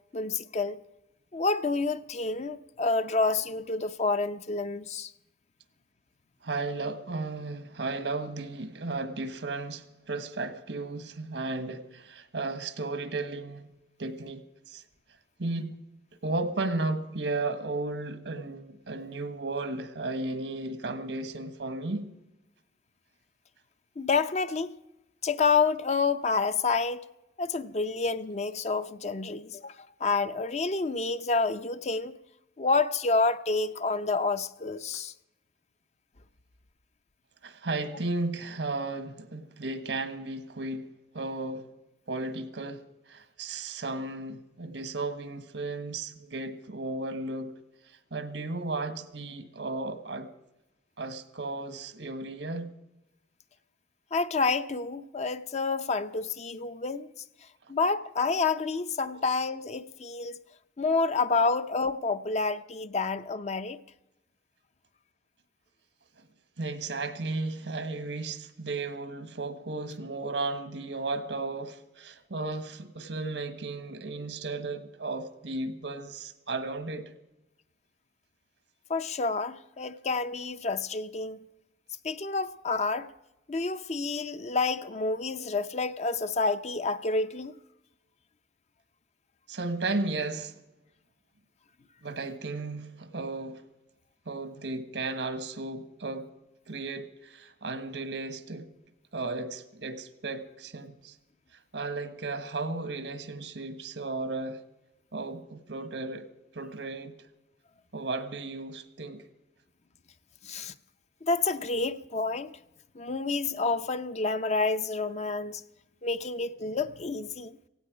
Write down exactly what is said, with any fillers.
whimsical. What do you think uh, draws you to the foreign films? I love uh, I love the uh, different perspectives and uh, storytelling techniques. It open up a whole a, a new world. Uh, any recommendation for me? Definitely. Check out a Parasite. It's a brilliant mix of genres and really makes uh, you think. What's your take on the Oscars? I think uh, they can be quite uh, political. Some deserving films get overlooked. Uh, do you watch the uh, Oscars every year? I try to. It's uh, fun to see who wins. But I agree sometimes it feels more about a popularity than a merit. Exactly. I wish they would focus more on the art of, of filmmaking instead of the buzz around it. For sure, it can be frustrating. Speaking of art, do you feel like movies reflect a society accurately? Sometimes, yes, but I think uh, uh, they can also uh, create unrealistic uh, ex- expectations, uh, like uh, how relationships are uh, uh, portray- portrayed. What do you think? That's a great point. Movies often glamorize romance, making it look easy.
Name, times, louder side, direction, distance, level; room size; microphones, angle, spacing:
voice 1, 0.1-0.8 1.3-5.1 24.0-24.7 25.2-27.1 27.4-32.2 32.6-35.1 54.1-57.1 57.7-60.4 60.8-63.8 78.9-81.4 82.0-83.1 83.5-87.5 110.4-110.7 111.2-112.6 112.9-115.6 116.0-117.6, left 4 dB, 40° left, 0.6 m, -29 dB
voice 2, 6.4-13.7 14.0-14.8 15.4-15.8 16.2-22.1 37.4-40.9 41.1-41.7 42.1-42.8 43.1-47.5 48.1-50.3 51.0-52.7 59.1-59.2 66.6-77.1 89.5-90.6 92.0-93.6 94.2-96.3 96.7-98.7 99.1-101.1 101.7-104.6 105.1-106.3 106.5-107.1 107.9-109.2, right 3 dB, 85° right, 1.4 m, -34 dB
17.0 x 16.5 x 5.0 m
head